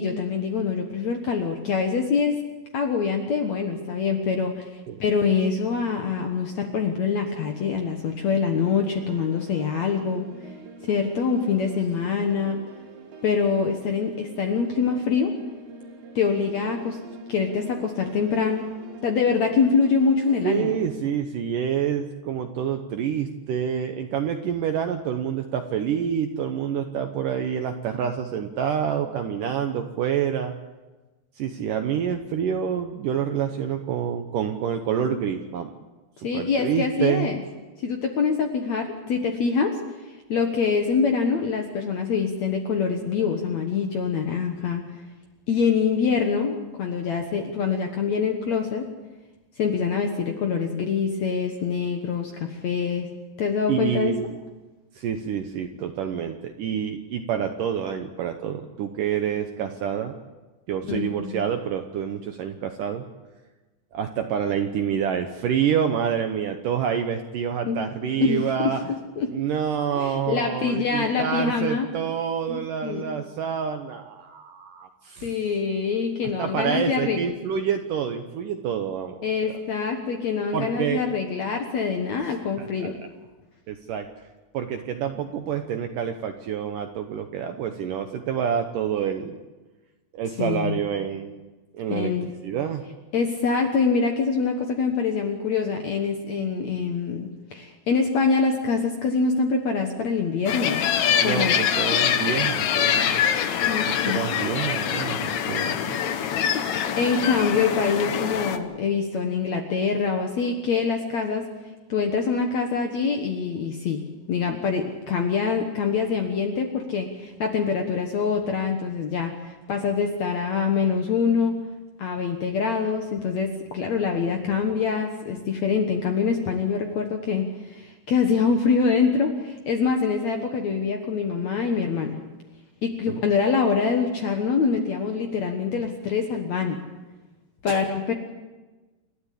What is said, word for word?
Yo también digo, no, yo prefiero el calor, que a veces sí es agobiante, bueno, está bien, pero, pero eso a, a uno estar, por ejemplo, en la calle a las ocho de la noche tomándose algo, ¿cierto? Un fin de semana, pero estar en, estar en un clima frío te obliga a acos- quererte hasta acostar temprano. O sea, de verdad que influye mucho en el ánimo. Sí, sí, sí, es como todo triste. En cambio, aquí en verano todo el mundo está feliz, todo el mundo está por ahí en las terrazas sentado, caminando fuera. Sí, sí, a mí el frío yo lo relaciono con, con, con el color gris, vamos. Sí, Súper y es que así es. triste. Si tú te pones a fijar, si te fijas, lo que es en verano, las personas se visten de colores vivos, amarillo, naranja, y en invierno, cuando ya se, cuando ya cambian el closet, se empiezan a vestir de colores grises, negros, cafés. ¿Te has dado cuenta de eso? Y sí, sí, sí, totalmente. Y, y para todo hay, para todo. Tú que eres casada, yo soy Ujú. divorciado, pero estuve muchos años casado. Hasta para la intimidad. El frío, madre mía, todos ahí vestidos hasta arriba. La No, y pilla, la quitarse pijama. todo, la, la Sí, sábana. sí, que no Hasta dan para ganas de eso, es que arreglar. influye todo, influye todo, vamos. Exacto, y que no dan ganas de Porque, arreglarse de nada con frío. exacto, porque es que tampoco puedes tener calefacción a todo lo que da, pues si no se te va todo el, el salario Sí. en, en la Eh, electricidad. exacto, y mira que eso es una cosa que me parecía muy curiosa. En, es- en, en, en España las casas casi no están preparadas para el invierno. No, eso Como, son viejas, son todas ujú. viejas, son, son- En cambio, países como he visto en Inglaterra o así, que las casas, tú entras a una casa allí y, y sí, diga, pare- cambia, cambias de ambiente porque la temperatura es otra, entonces ya pasas de estar a menos uno a veinte grados, entonces, claro, la vida cambia, es, es diferente. En cambio, en España yo recuerdo que, que hacía un frío dentro. Es más, en esa época yo vivía con mi mamá y mi hermana. Y que cuando era la hora de ducharnos, nos metíamos literalmente las tres al baño para romper.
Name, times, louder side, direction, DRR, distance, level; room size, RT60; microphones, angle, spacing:
voice 1, 0.0-2.4 2.7-4.6 5.0-10.2 10.8-12.6 13.2-15.3 16.2-17.0 17.3-18.7 19.0-20.7 36.2-37.4 37.8-39.8 40.3-44.8 45.5-48.9 49.6-53.1 53.4-54.2 60.9-61.3 67.6-67.8 68.2-69.3 70.0-71.9 72.5-73.2 75.2-77.2 79.2-83.0 90.4-90.8 91.9-92.3 93.1-100.8 101.2-101.5 103.7-104.2 107.0-111.5 111.9-114.0 114.3-121.6 122.0-132.2 132.8-136.8 137.6-138.1, left 5 dB, 60° left, 4 dB, 1.9 m, -25 dB
sound 1, 6.8-21.0, right 2 dB, 90° right, 5.0 m, -44 dB
voice 2, 20.4-30.5 31.4-35.7 36.3-37.3 53.7-54.4 55.0-60.1 60.7-63.0 63.9-68.9 69.3-75.3 76.4-79.3 80.5-81.0 82.6-82.7 83.0-83.1 83.7-84.1 84.5-89.4 90.1-91.4 91.7-92.8 101.2-103.3 103.8-106.0 133.1-133.2 137.7-137.9, right 8 dB, 75° right, 6 dB, 2.1 m, -27 dB
sound 2, 100.4-108.6, left 9 dB, 75° left, 1.7 m, -24 dB
28.5 x 13.0 x 8.4 m, 1.2 s
omnidirectional pair, 4.9 m